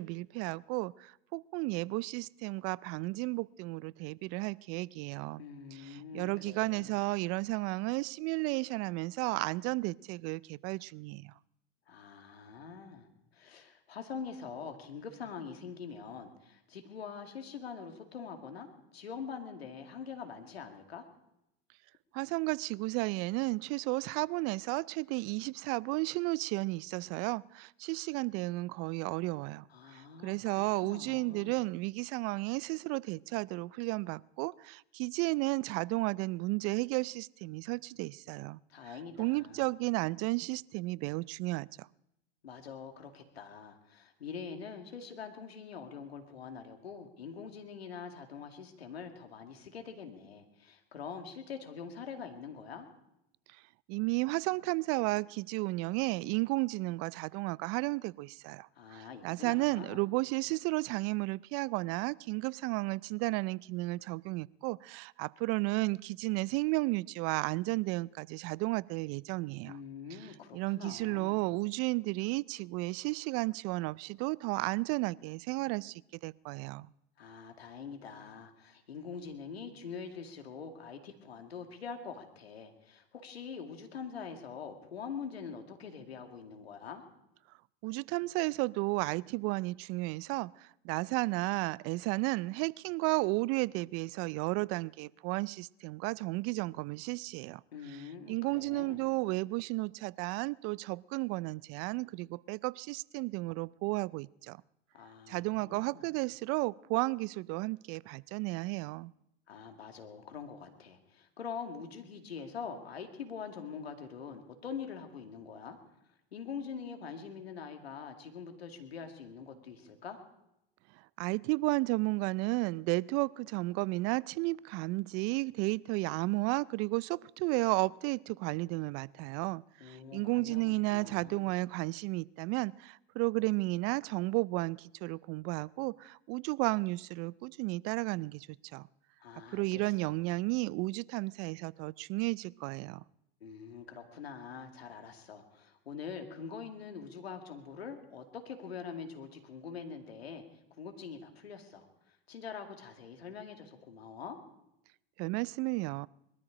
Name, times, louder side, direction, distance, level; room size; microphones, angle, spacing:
voice 1, 0.0-5.4 5.9-11.3 22.1-29.6 29.9-38.6 39.2-41.9 53.9-69.7 70.5-76.9 87.8-97.6 98.3-104.6 105.3-109.1 121.2-138.5 138.7-138.9 139.5-143.0 155.2-156.1, right 23 dB, 50° right, 0.5 m, -33 dB
voice 2, 5.4-7.0 11.9-13.1 13.3-21.1 29.7-31.6 38.7-39.6 42.4-52.9 58.7-60.0 69.6-71.4 77.2-87.0 97.7-99.0 104.9-106.1 109.5-115.8 116.3-120.2 129.8-131.5 139.2-140.1 143.4-150.4 150.7-154.4, left 6 dB, 90° left, 2.2 m, -44 dB
21.5 x 13.0 x 5.0 m
hypercardioid pair, 90°, 30 cm